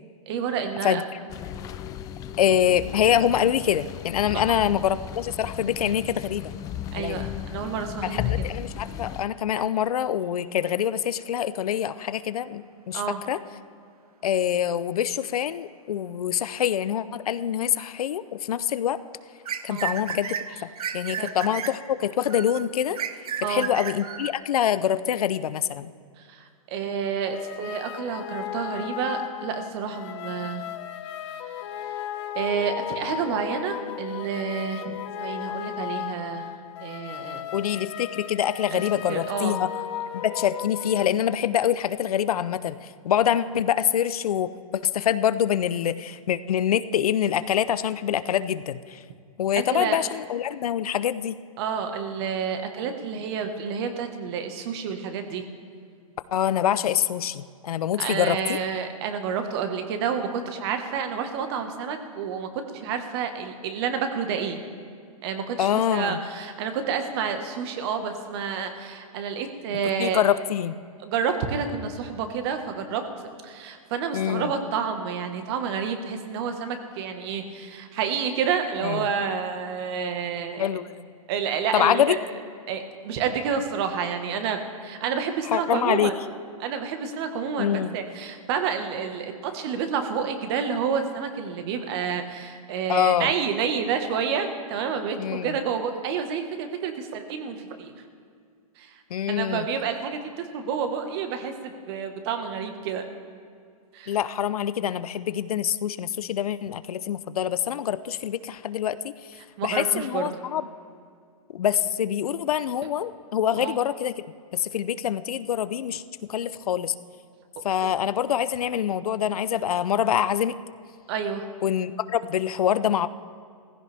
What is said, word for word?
ايه ورق ف النقل؟ آه، هي هم قالوا لي كده يعني، انا انا ما جربتهاش الصراحه في البيت لان هي كانت غريبه ايوه، يعني. انا اول مره اسمع فلحد منك دلوقتي انا كده. مش عارفه، انا كمان اول مره وكانت غريبه، بس هي شكلها ايطاليه او حاجه كده، مش اه. فاكره. آه وبالشوفان وصحيه، يعني هو قال لي ان هي صحيه وفي نفس الوقت كان طعمها اه. بجد تحفه، يعني هي كانت طعمها تحفه وكانت واخده لون كده، كانت حلوه اه. قوي. انت في اكله جربتيها غريبه مثلا؟ إيه أكلة جربتها غريبة؟ لا الصراحة ما. إيه في حاجة معينة اللي ثواني هقولك عليها. إيه قولي لي، افتكري كده اكله غريبه أفتكر جربتيها، اه. حابه تشاركيني فيها، لان انا بحب قوي الحاجات الغريبه عامه، وبقعد اعمل بقى سيرش وبستفاد برضو من ال... من النت، ايه، من الاكلات، عشان بحب الاكلات جدا، وطبعا بقى عشان أكلة اولادنا والحاجات دي. اه الأكلات اللي هي اللي هي بتاعت السوشي والحاجات دي. اه انا بعشق السوشي، انا بموت فيه، جربتيه؟ آه، انا جربته قبل كده وما كنتش عارفه، انا رحت مطعم سمك وما كنتش عارفه ال- اللي انا باكله ده ايه. آه، ما كنتش لسه. اه انا كنت اسمع سوشي اه بس ما. انا لقيت ما كنتيش آه، جربتيه؟ جربته كده، كنا صحبه كده فجربت. فانا مستغربه امم الطعم، يعني طعم غريب، تحس ان هو سمك يعني ايه، حقيقي كده اللي هو امم آه، حلو. لا طب لا ال- عجبك؟ آه، مش قد كده الصراحه، يعني انا انا بحب السمك حرام عموما. عليكي. انا بحب السمك عموما بس. امم فاهمه ال- ال- التاتش اللي بيطلع في بقك ده اللي هو السمك اللي بيبقى آه، اه ني ني ده شويه تمام، لما بيدخل كده امم جوه بقك، ايوه زي فكره فكره السردين والفسيخ. انا لما امم بيبقى الحاجه دي بتدخل جوه بقي بحس ب- بطعم غريب كده. لا حرام عليكي، ده انا بحب جدا السوشي، انا السوشي ده من اكلاتي المفضله، بس انا ما جربتوش في البيت لحد دلوقتي. ما بحس ان جربتوش هو برضو. صعب، بس بيقولوا بقى ان هو هو غالي اه. بره كده كده، بس في البيت لما تيجي تجربيه مش مكلف خالص. فانا برضو عايزه نعمل الموضوع ده، انا عايزه ابقى مره بقى اعزمك ايوه. ونجرب الحوار ده مع بعض.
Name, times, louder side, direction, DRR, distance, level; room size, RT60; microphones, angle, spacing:
voice 1, 0.3-1.0 4.3-4.4 6.9-8.5 12.9-13.2 19.7-19.9 21.2-21.3 23.4-23.7 26.2-30.6 32.3-36.5 36.8-37.4 38.7-38.8 39.1-39.6 49.7-50.0 51.6-55.5 58.0-64.6 65.2-70.2 71.0-73.0 73.4-80.7 81.3-82.2 82.7-86.1 86.6-98.0 98.8-99.0 99.3-103.0 103.9-104.2 109.6-110.3 113.6-113.7 117.8-117.9 121.1-121.4, right 6 dB, 45° right, 7 dB, 1.4 m, -29 dB
sound 1, 1.3-9.3, left 10 dB, 20° left, 0.4 m, -35 dB
voice 2, 2.4-6.5 6.9-7.2 8.0-13.4 14.2-19.0 19.6-20.4 20.6-23.0 23.4-25.9 37.5-39.7 40.1-49.0 49.4-51.4 56.3-58.6 65.6-66.2 70.0-70.7 74.1-74.5 78.8-79.1 80.6-80.9 81.7-82.2 85.5-86.1 87.6-88.0 92.9-93.3 95.2-95.5 99.1-99.7 104.1-109.1 109.6-110.6 111.5-114.1 114.5-116.9 117.6-120.5 121.6-123.1, left 10 dB, 80° left, 14 dB, 0.6 m, -25 dB
sound 2, 19.5-24.3, right 7 dB, 90° right, 0.8 m, -33 dB
sound 3, 27.3-41.0, left 11 dB, 50° left, 0.9 m, -35 dB
17.0 x 15.0 x 3.5 m, 2.3 s
hypercardioid pair, 140°, 19 cm